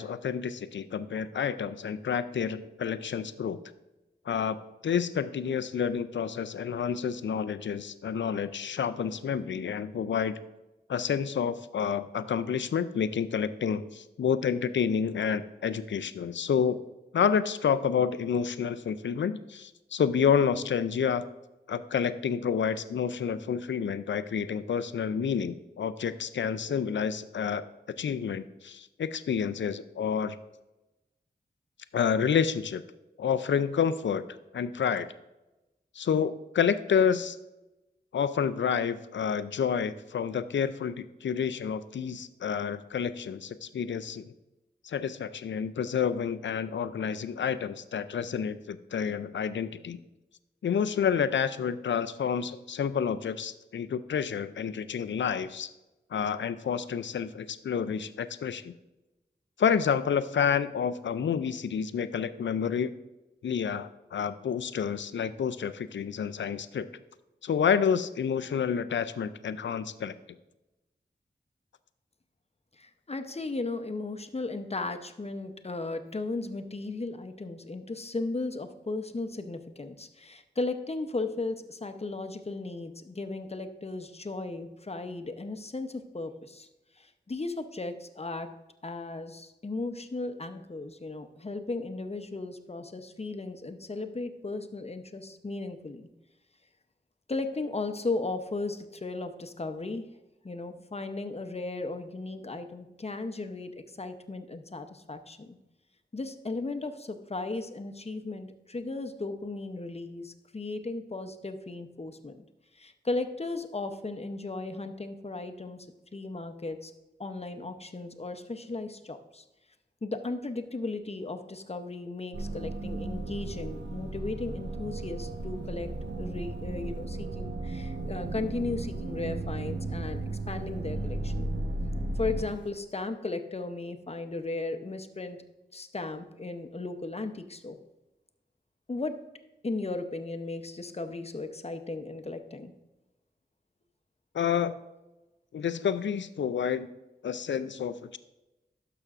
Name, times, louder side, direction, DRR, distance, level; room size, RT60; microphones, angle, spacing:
voice 1, 0.0-3.6 4.3-4.6 4.8-10.3 10.9-16.8 17.1-21.2 21.7-27.6 28.0-30.4 31.9-32.8 33.2-34.2 34.5-35.1 36.0-37.4 38.1-44.3 44.8-50.0 50.6-55.7 56.1-58.7 59.6-62.9 63.4-66.9 67.4-70.1 144.3-144.8 145.5-146.9 147.2-148.2, left 7 dB, 80° left, 14 dB, 0.4 m, -29 dB
voice 2, 72.8-86.7 87.0-88.5 88.8-96.1 97.3-100.1 100.4-103.7 104.0-105.6 106.1-112.5 112.7-115.9 116.1-116.9 117.2-119.4 120.0-125.9 126.2-130.2 130.5-131.5 132.1-135.4 135.7-137.8 138.9-139.2 139.6-142.7, left 3 dB, 35° left, 8 dB, 0.7 m, -36 dB
sound 1, 122.3-132.7, right 2 dB, 70° right, 1.0 m, -35 dB
12.0 x 5.8 x 2.5 m, 1.0 s
cardioid pair, 40°, 19 cm